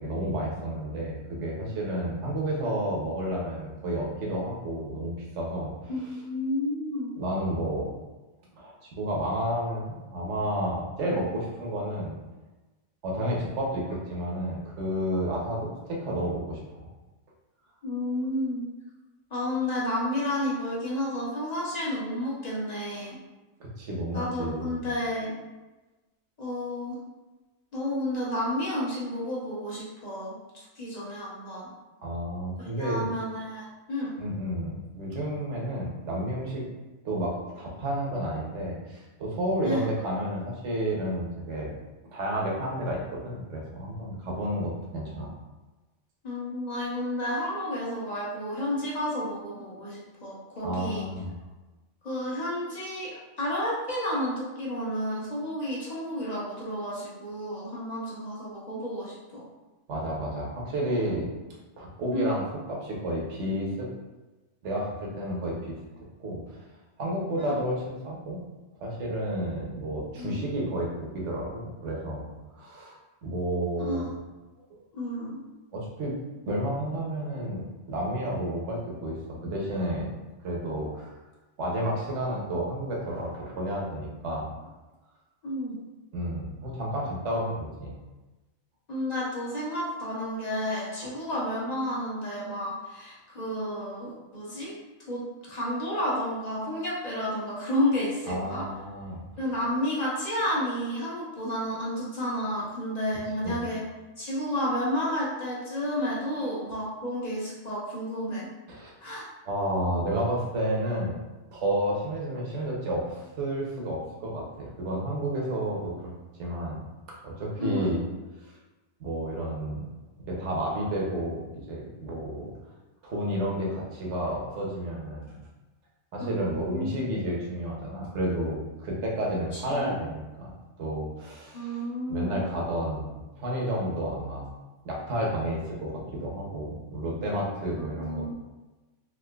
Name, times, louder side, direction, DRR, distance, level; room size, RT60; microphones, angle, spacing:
voice 1, 0.0-5.7 7.1-7.9 8.6-12.2 13.0-16.9 23.6-24.8 32.0-33.1 34.2-36.6 37.0-41.7 42.1-45.3 50.6-51.3 59.9-61.3 61.8-63.9 64.6-65.8 66.2-66.6 67.0-68.4 68.8-72.2 72.6-74.0 74.7-74.8 75.7-76.2 76.5-80.1 80.4-81.1 81.6-84.5 86.1-87.9 98.3-99.2 103.4-103.5 108.7-108.9 109.4-111.2 111.5-115.9 116.4-116.8 117.2-118.0 118.4-118.5 119.0-119.8 120.3-122.5 123.0-125.4 126.1-130.5 130.8-131.8 132.1-134.5 134.8-138.3, right 1 dB, 75° right, -2 dB, 1.1 m, -31 dB
voice 2, 5.9-7.1 17.8-18.6 19.3-23.2 24.1-25.3 26.4-27.0 27.7-31.7 32.8-34.1 39.6-39.8 46.2-51.0 52.0-59.4 62.1-62.4 67.4-67.5 70.2-70.4 73.8-74.1 74.9-75.4 85.4-85.8 88.9-94.7 95.1-98.6 99.4-103.8 104.2-108.5 109.0-109.2 117.6-117.9 126.2-127.2 129.5-129.9 131.5-132.4 137.9-138.3, left 1 dB, 40° left, -6 dB, 0.9 m, -31 dB
3.7 x 2.8 x 2.3 m, 1.1 s
omnidirectional pair, 1.2 m